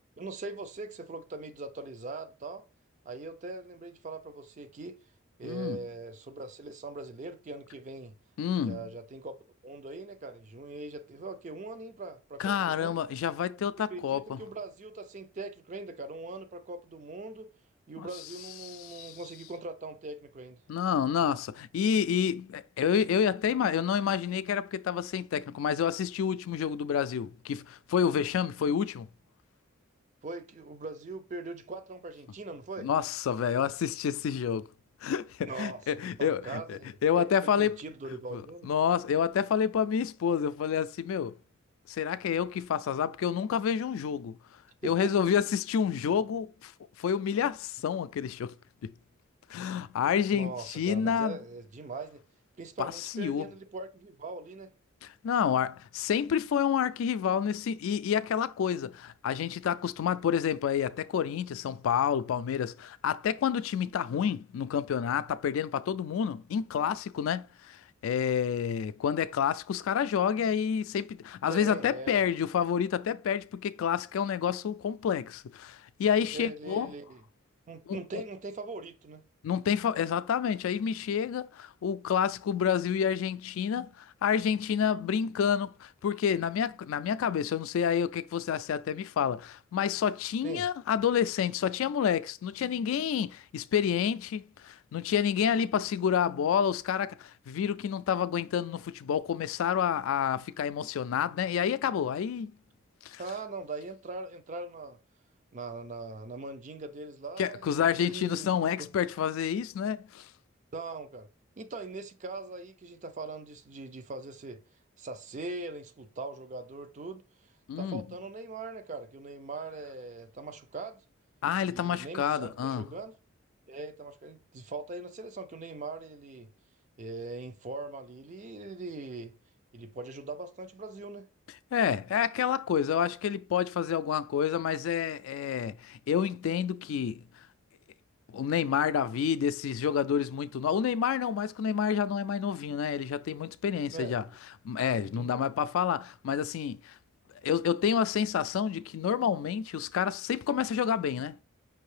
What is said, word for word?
Eu não sei você, que você falou que tá meio desatualizado e tal. Aí eu até lembrei de falar para você aqui Hum, é, sobre a seleção brasileira, porque ano que vem já, hum. já tem Copa do Mundo aí, né, cara? Em junho aí já teve, ó, o quê? Um aninho para para Copa do Mundo. Caramba, já vai ter outra Acredita que Copa. o Brasil tá sem técnico ainda, cara? Um ano para a Copa do Mundo e o Brasil não, não, não Nossa. conseguiu contratar um técnico ainda. Não, nossa. E, e eu, eu até ima- eu não imaginei que era porque tava sem técnico, mas eu assisti o último jogo do Brasil, que f- foi o vexame, foi o último. Foi que o Brasil perdeu de quatro a um para Argentina, não foi? Nossa, velho, eu assisti esse jogo. Nossa, que Eu, pancada, hein? eu até Técnico falei, metido do Dorival. nossa, eu até falei pra minha esposa, eu falei assim, meu, será que é eu que faço azar? Porque eu nunca vejo um jogo. Eu resolvi assistir um jogo, f- foi humilhação aquele jogo. A Nossa, cara, mas Argentina é, é demais, né? Principalmente perdendo passeou. ele pro arquirrival ali, né? Não, ar- sempre foi um arquirrival nesse. E, e aquela coisa, a gente tá acostumado, por exemplo, aí até Corinthians, São Paulo, Palmeiras, até quando o time tá ruim no campeonato, tá perdendo pra todo mundo, em clássico, né? É, quando é clássico, os caras jogam e aí sempre. Às vezes Tem, até é. perde, o favorito até perde, porque clássico é um negócio complexo. E aí É, ele, chegou. ele- não, não tem, não tem favorito, né? Não tem. fa- Exatamente. Aí me chega o clássico Brasil e Argentina. A Argentina brincando. Porque na minha, na minha cabeça, eu não sei aí o que, que você você até me fala. Mas só Sim. tinha adolescente, só tinha moleques. Não tinha ninguém experiente. Não tinha ninguém ali pra segurar a bola. Os caras viram que não tava aguentando no futebol. Começaram a, a ficar emocionados, né? E aí acabou. Aí. Ah, não, daí entraram, entraram na, na, na, na mandinga deles Que, lá que os argentinos e. são expert em fazer isso, né? Não, cara. Então, e nesse caso aí que a gente tá falando de, de, de fazer esse, essa cera, expulsar o jogador, tudo, tá Hum. faltando o Neymar, né, cara? Que o Neymar é, tá machucado Ah, ele tá e nem no machucado. Santos tá Ah. jogando. É, tá machucado. E falta aí na seleção, que o Neymar, ele é, em forma ali, ele, ele, ele pode ajudar bastante o Brasil, né? É, é aquela coisa. Eu acho que ele pode fazer alguma coisa, mas é, é- eu entendo que o Neymar da vida, esses jogadores muito novos. O Neymar não, mais que o Neymar já não é mais novinho, né? Ele já tem muita experiência É, já. É, não dá mais pra falar. Mas assim, eu, eu tenho a sensação de que normalmente os caras sempre começam a jogar bem, né?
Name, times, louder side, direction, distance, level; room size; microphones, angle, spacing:
voice 1, 0.2-2.6 3.1-5.0 5.4-8.1 8.6-9.3 9.6-13.0 13.9-17.5 17.9-20.6 30.2-32.9 35.4-38.7 44.8-45.1 50.3-52.2 52.6-54.7 71.5-72.2 76.3-77.2 77.7-79.2 90.4-90.7 103.2-105.0 105.5-108.9 110.7-111.3 111.6-114.6 115.0-117.2 117.8-121.0 121.6-123.1 123.7-126.5 127.0-129.3 129.7-131.3 143.9-144.2 145.1-145.3, right 3 dB, 35° right, 0.4 m, -41 dB
voice 2, 5.4-5.8 8.4-8.8 12.4-14.4 18.0-18.1 18.8-19.1 20.7-29.1 32.8-34.7 35.0-37.8 38.3-41.3 41.9-44.4 44.8-46.7 47.0-48.5 49.5-51.4 52.8-53.5 55.0-67.8 68.0-76.9 77.9-78.2 79.4-83.9 84.2-102.5 103.1-103.2 107.4-110.3 117.7-118.0 121.4-122.9 131.7-137.2 138.3-144.2 144.6-146.9 147.4-151.4, left 8 dB, 80° left, 0.3 m, -29 dB
5.4 x 2.6 x 3.2 m
head